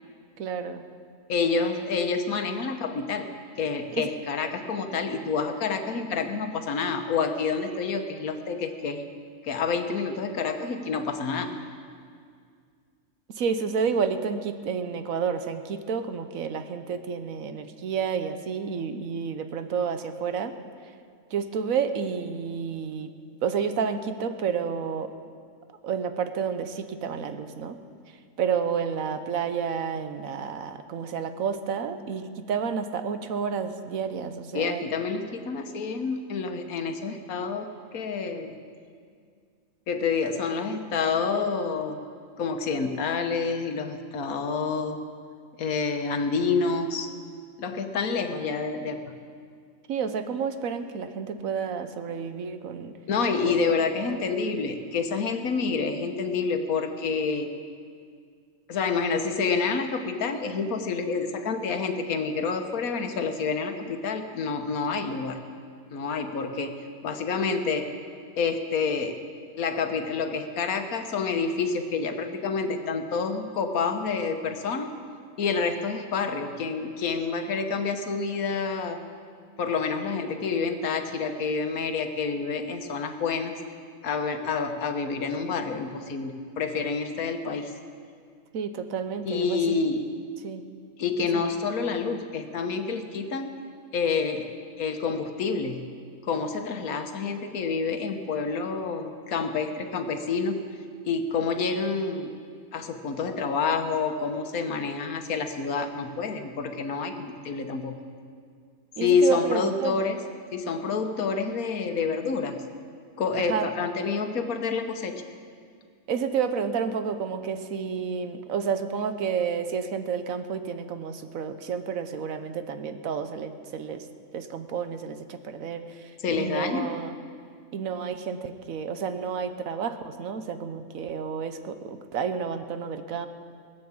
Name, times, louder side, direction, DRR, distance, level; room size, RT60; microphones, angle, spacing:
voice 1, 0.4-0.9 3.9-4.1 13.3-20.6 20.8-20.9 21.3-23.1 23.4-25.1 25.8-27.8 28.4-34.8 49.9-53.0 53.4-53.5 54.0-54.2 88.5-89.8 90.4-90.6 91.3-91.4 109.0-110.0 113.4-113.7 116.1-124.1 124.3-127.2 127.7-133.3, right 6 dB, 70° right, 9 dB, 1.2 m, -30 dB
voice 2, 1.3-3.3 3.6-9.1 9.4-11.5 34.5-38.5 39.9-42.0 42.4-45.0 45.6-47.1 47.6-49.1 53.1-57.5 58.7-65.4 65.9-66.8 67.0-67.9 68.4-69.1 69.6-74.9 75.4-79.0 79.6-83.5 84.0-87.7 89.3-90.0 91.0-93.5 93.9-94.5 94.8-95.8 96.3-100.6 101.0-102.3 102.7-108.0 109.0-110.2 110.5-112.6 113.2-115.1 126.2-126.9, left 5 dB, 80° left, 6 dB, 1.5 m, -28 dB
19.5 x 8.6 x 7.2 m, 2.1 s
omnidirectional pair, 1.5 m